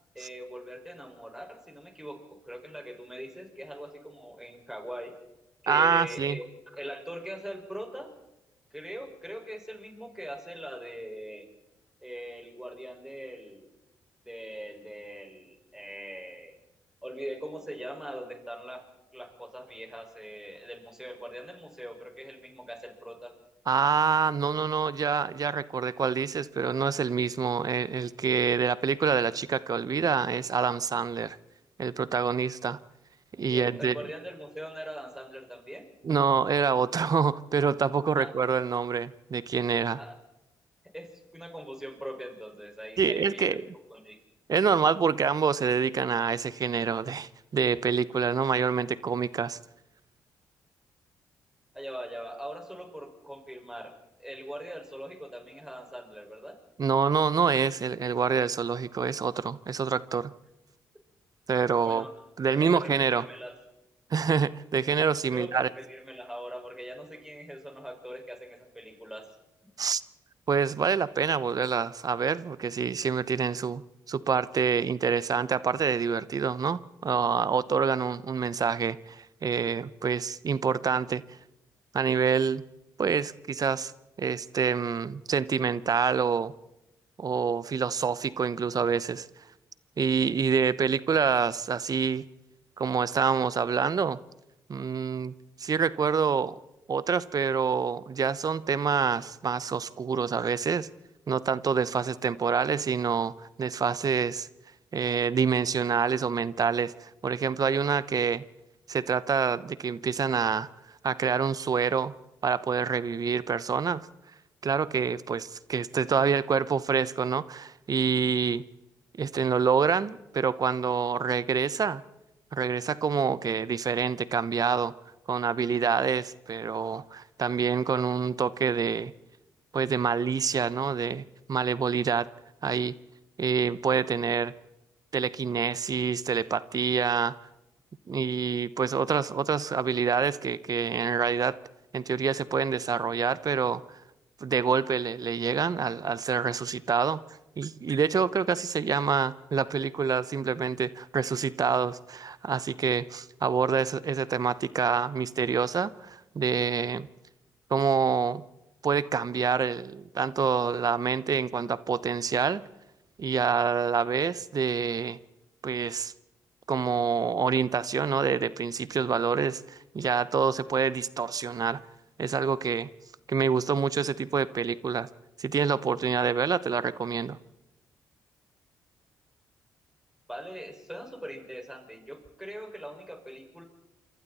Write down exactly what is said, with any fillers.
eh, Volverte a enamorar, si no me equivoco. Creo que es la que tú me dices, que es algo así como en Hawái. Ah, sí. Que el actor que hace el prota, creo, creo que es el mismo que hace la de eh, el guardián del... del, del eh, olvidé cómo se llama, donde están las, las cosas viejas eh, del museo, el guardián del museo, creo que es el mismo que hace el prota. Ah, no, no, no, ya, ya recordé cuál dices, pero no es el mismo. El, el que de la película de la chica que olvida es Adam Sandler, el protagonista. Y el, ¿El de... guardián del museo no era Adam Sandler también? No, era otro, pero tampoco ah. recuerdo el nombre de quién era. Ah, es una confusión propia entonces. Ahí sí, es que es normal porque ambos se dedican a ese género de, de películas, ¿no? Mayormente cómicas. Allá va, allá va. Ahora solo por confirmar, el guardia del zoológico también es Adam Sandler, ¿verdad? No, no, no es el, el guardia del zoológico, es otro, es otro actor. Pero bueno, del mismo género. De géneros similares. Tengo que repetírmelas ahora porque ya no sé quiénes son los actores que hacen esas películas. Pues vale la pena volverlas a ver porque sí, siempre tienen su, su parte interesante, aparte de divertido, ¿no? Uh, otorgan un, un mensaje eh, pues importante a nivel, pues quizás este, sentimental o, o filosófico incluso a veces. Y, y de películas así como estábamos hablando, mmm, sí recuerdo otras, pero ya son temas más oscuros a veces, no tanto desfases temporales, sino desfases eh, dimensionales o mentales. Por ejemplo, hay una que se trata de que empiezan a, a crear un suero para poder revivir personas. Claro que pues que esté todavía el cuerpo fresco, ¿no? Y este, lo logran, pero cuando regresa, regresa como que diferente, cambiado, con habilidades, pero también con un toque de, pues, de malicia, ¿no? De malevolidad. Ahí eh, puede tener telequinesis, telepatía y pues otras, otras habilidades que, que en realidad en teoría se pueden desarrollar, pero de golpe le, le llegan al, al ser resucitado. Y, y de hecho creo que así se llama la película, simplemente Resucitados. Así que aborda esa, esa temática misteriosa de cómo puede cambiar el, tanto la mente en cuanto a potencial y a la vez de, pues, como orientación, ¿no? De, de principios, valores, ya todo se puede distorsionar. Es algo que, que me gustó mucho ese tipo de películas. Si tienes la oportunidad de verla, te la recomiendo. Vale, suena súper interesante. Yo creo que la única película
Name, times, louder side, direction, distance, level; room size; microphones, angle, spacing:
voice 1, 0.1-5.1 5.6-6.5 6.7-8.1 8.7-11.5 12.0-13.8 14.2-16.6 17.0-18.8 19.1-23.3 33.5-35.9 38.2-38.3 40.0-40.2 40.9-43.6 43.9-44.2 51.7-53.9 54.2-56.6 61.8-62.1 62.5-63.6 65.3-69.3 180.3-183.6, equal, 5° right, 5.6 m, -41 dB
voice 2, 5.7-6.4 23.7-31.4 31.8-32.8 33.4-34.0 36.0-40.0 43.0-43.6 44.5-49.6 56.8-60.3 61.5-62.1 62.4-63.3 64.1-65.7 69.8-70.0 70.5-81.2 81.9-82.6 83.0-83.9 84.2-86.5 87.2-89.3 90.0-92.2 92.8-94.2 94.7-95.3 95.6-96.6 96.9-100.9 101.3-104.5 104.9-108.4 108.9-110.7 111.0-112.1 112.4-114.1 114.6-118.6 119.2-122.0 122.5-124.9 125.3-129.1 129.7-132.3 132.6-132.9 133.4-134.5 135.1-137.4 138.1-141.6 141.9-144.0 144.4-147.2 147.6-157.1 157.7-158.4 158.8-162.6 163.2-165.2 165.6-166.1 166.7-171.8 172.2-172.9 173.3-175.1 175.4-177.4, right 6 dB, 50° right, 0.9 m, -27 dB
28.0 x 23.5 x 4.3 m
hypercardioid pair, 50°, 8 cm